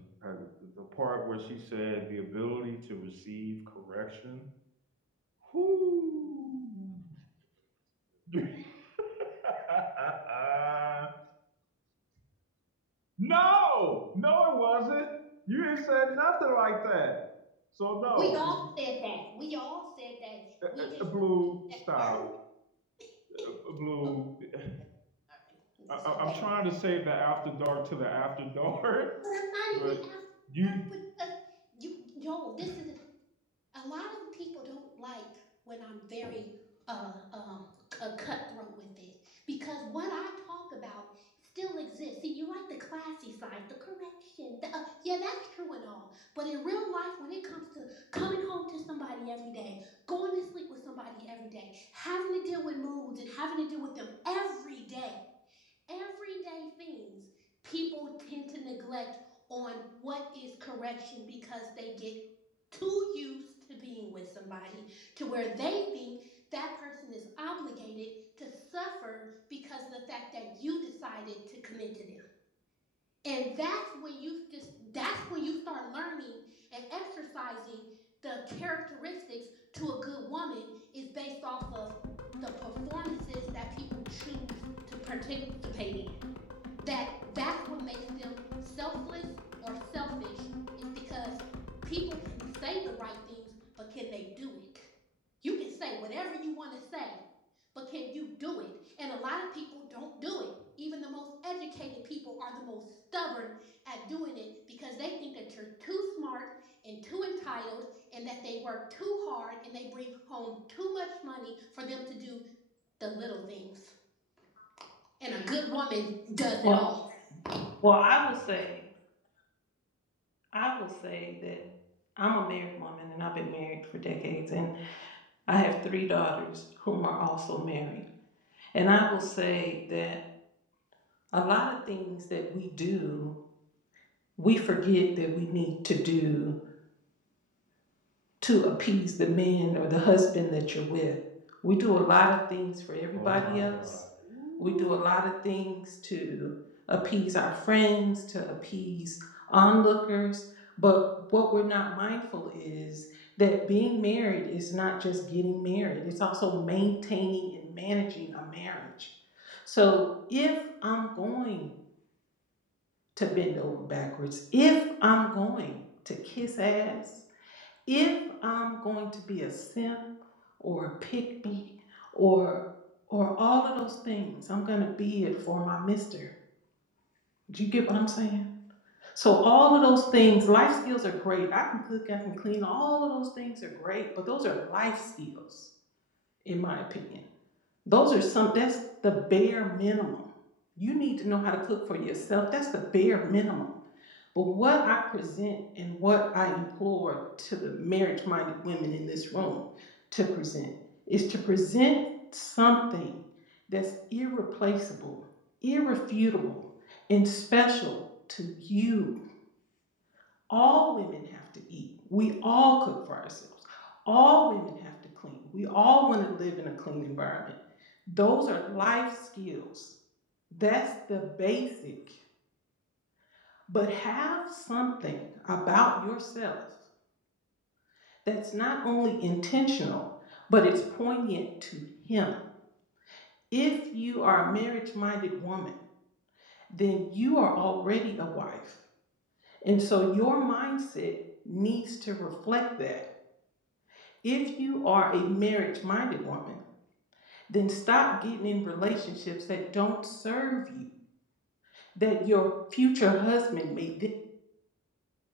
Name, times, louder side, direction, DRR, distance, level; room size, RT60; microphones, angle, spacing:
voice 1, 0.0-4.4 5.4-6.8 8.3-9.1 9.4-11.1 13.2-15.0 15.5-17.2 17.8-18.5 20.6-21.6 21.9-22.2 23.3-24.2 24.5-24.7 25.9-29.1 29.8-30.0 30.5-30.8 121.6-121.7 143.1-144.9, right 3 dB, 60° right, 6 dB, 1.3 m, -30 dB
voice 2, 18.1-20.4 20.7-21.0 22.0-22.3 23.0-23.1 23.4-23.5 25.3-26.3 29.2-30.2 30.6-31.3 31.7-33.0 33.7-36.5 36.9-37.6 38.0-41.3 41.5-55.1 55.5-57.2 57.6-59.1 59.5-62.1 62.7-68.1 68.4-69.2 69.5-72.3 73.2-77.8 78.2-79.4 79.7-80.7 80.9-81.9 82.4-84.6 84.9-86.2 86.8-88.4 88.6-89.3 89.6-90.5 90.8-91.4 91.8-93.5 93.9-94.9 95.4-97.2 97.9-100.5 100.8-102.8 103.1-107.8 108.1-112.4 113.0-113.9 114.4-114.5 115.2-117.0 117.4-117.6, right 1 dB, ahead, -5 dB, 4.0 m, -40 dB
sound 1, 81.6-93.8 94.1-94.2, left 1 dB, 90° left, 1.4 m, -44 dB
voice 3, 117.8-118.8 120.5-121.6 122.2-125.2 125.5-128.0 128.6-130.2 131.3-133.3 134.4-136.5 138.4-141.1 141.6-143.8 144.6-146.5 146.9-151.0 151.3-159.1 159.4-160.5 160.8-161.7 163.2-167.0 167.4-168.1 168.4-170.0 170.6-171.6 171.9-172.6 173.1-176.3 177.5-178.4 179.0-185.7 186.5-187.2 187.9-188.8 189.0-190.2 190.8-193.6 194.1-200.7 201.1-201.9 202.3-203.1 203.7-205.2 205.6-206.6 206.9-208.0 208.3-209.1 210.5-211.4 211.7-211.8 212.1-213.4 213.7-214.9 215.2-217.5 218.1-219.0 219.4-219.9 220.5-220.8 221.1-221.9 223.7-225.2 225.4-226.5 228.3-230.0 230.3-231.8 232.1-232.3 233.1-233.2 233.5-235.7 236.7-238.7 239.6-241.1 241.4-243.0 244.0-246.6 247.3-250.8 251.7-254.1, left 1 dB, 40° left, 3 dB, 1.5 m, -27 dB
11.0 x 9.2 x 5.4 m, 0.76 s
head